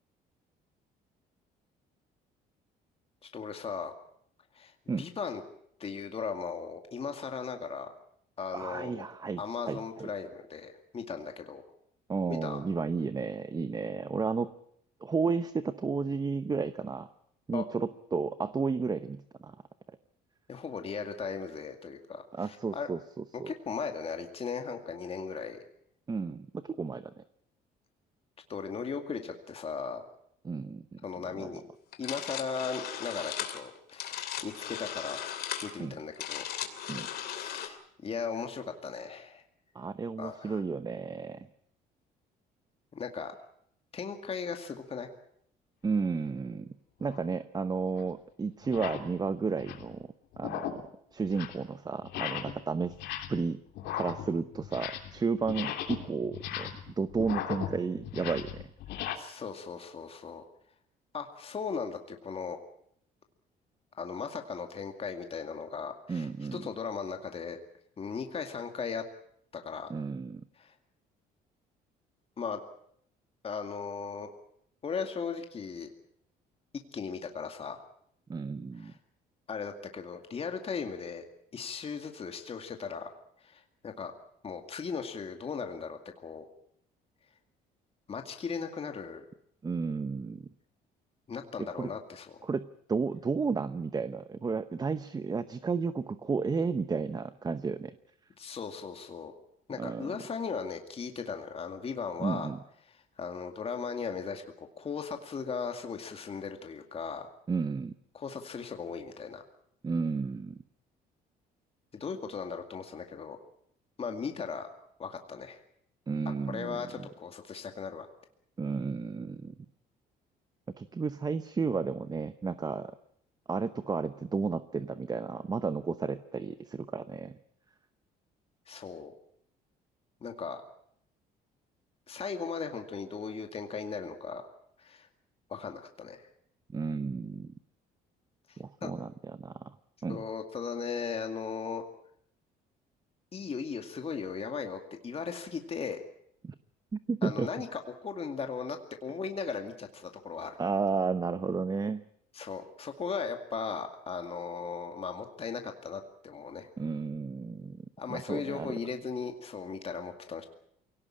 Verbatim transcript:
ちょっと俺さ、うん。ビバンっていうドラマを今更ながら、あはい、の、はい、はい、アマゾンプはい。ライムで見たんだけど、見うん、た？ビバンいいね、いいね。俺あの、放映してた当時ぐらいかな、にちょろあ、っと後追いぐらいで見てたな。ほぼリアルタイム勢というか、あ、そうあれ、そうそうもう結構そ前だね。あれいちねんはんかにねんぐらい。う。うん、まあ、結構前だね。ちょっと俺乗り遅れちゃってさ、うん、その波に。今更ながらちょっと見つけたから見てうん、みたんだけど、うん。いや、面白かったね。あれ面あ、白いよね。なんか、展開がすごくない？うん。なんかね、あの、いちわ、にわぐらいの、あの、主人公のさ、あの、なんかダメっぷりからするとさ、中盤以降の怒涛の展開やばいよね。そうそうそうそう。あ、そうなんだっていう、この、あの、まさかの展開みたいなのが、うん一つのドラマの中でにかいさんかいあったかうん。うら、ん。まあ、あのー俺は正直、一気に見たからさ、うん。あれだったけど、リアルタイムで一周ずつ視聴してたら、なんか、もう次の週どうなるんだろうってこう、待ちきれなくなる、うん。なったんえ、これ、だろうなってそう。これ、どう、どうなんみたいな。これ、来週、いや、次回予告、こう、ええみたいな感じだよね。そうそうそう。なんかうん。噂にはね、聞いてたのよ。あの、ビバンうん。は、あの、ドラマには珍しく、こう、考察がすごい進んでるというか、うん。考察する人が多いみたいな。うん。でどういうことなんだろうって思ってたんだけど、まあ、見たら分かったね。うあ、これはちょっとん。考察したくなるわって。うん。結局最終話でもね、なんか、あれとかあれってどうなってんだみたいな、まだ残されたりするからね。そう。なんか、最後まで本当にどういう展開になるのか分かんなかったね。うん。いや、そうなんだよな。うん。そう、ただね、あの、いいよいいよ、すごいよ、やばいよって言われすぎて、あの、何か起こるんだろうなって思いながら見ちゃってたところはある。ああ、なるほどね。そう、そこがやっぱ、あのーまあ、もったいなかったなって思うね。うん。あんままあそうね、りそういう情報入あるよね。れずに、そう見たらもっと楽しい。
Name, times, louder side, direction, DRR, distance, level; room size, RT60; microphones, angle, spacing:
voice 1, 3.2-3.9 4.5-4.7 5.0-5.4 5.8-7.9 8.4-9.0 9.4-11.6 12.3-12.6 17.5-17.6 20.5-22.9 23.5-25.6 28.5-30.0 31.0-31.6 32.0-36.5 37.3-37.8 38.0-39.4 40.2-40.6 42.9-43.3 43.9-45.1 59.1-60.4 61.1-62.6 64.0-67.6 68.0-69.0 69.5-69.9 70.6-70.7 72.4-72.6 73.4-74.3 74.8-75.9 76.9-77.8 78.8-79.0 79.5-81.2 81.5-83.1 83.4-84.1 84.4-86.5 88.1-89.2 91.3-92.4 98.4-99.3 99.7-102.5 103.2-107.3 108.1-109.4 111.9-113.4 114.0-114.7 115.0-115.6 116.5-118.1 128.7-129.1 130.2-130.6 132.1-134.4 134.8-135.1 135.5-136.2 138.5-138.9 140.1-141.8 143.3-146.0 147.2-150.5 152.3-156.7 158.0-160.5, left 5 dB, 35° left, 5 dB, 2.3 m, -37 dB
voice 2, 8.5-9.4 9.7-10.1 12.1-14.5 15.0-17.1 17.5-19.6 22.3-23.5 26.1-27.2 30.4-31.0 31.4-31.5 35.8-36.0 36.9-37.1 39.7-41.5 45.8-50.1 50.4-52.9 53.3-53.6 53.9-56.7 57.0-58.6 66.1-66.7 69.9-70.4 78.3-78.9 89.6-90.5 91.6-91.9 92.4-97.9 99.8-100.1 102.2-102.6 107.5-108.0 109.8-110.6 116.1-116.8 118.6-119.5 120.8-122.9 123.5-127.4 136.7-137.5 138.6-139.7 140.0-140.2 146.4-146.5 146.9-147.5 150.6-152.0 156.8-158.8, right 4 dB, 25° right, 13 dB, 0.8 m, -33 dB
Phone with a rotary dial, 31.9-37.7, left 10 dB, 70° left, 2.9 m, -37 dB
sound 1, 47.1-47.3 48.0-48.1 48.6-49.1 49.5-49.9 50.3-50.9 51.2-51.6 52.0-52.6 52.9-53.5 53.7-55.2 55.4-59.1, left 10 dB, 85° left, 3.1 m, -37 dB
23.5 x 18.0 x 8.8 m, 0.70 s
cardioid pair, 110°, 17 cm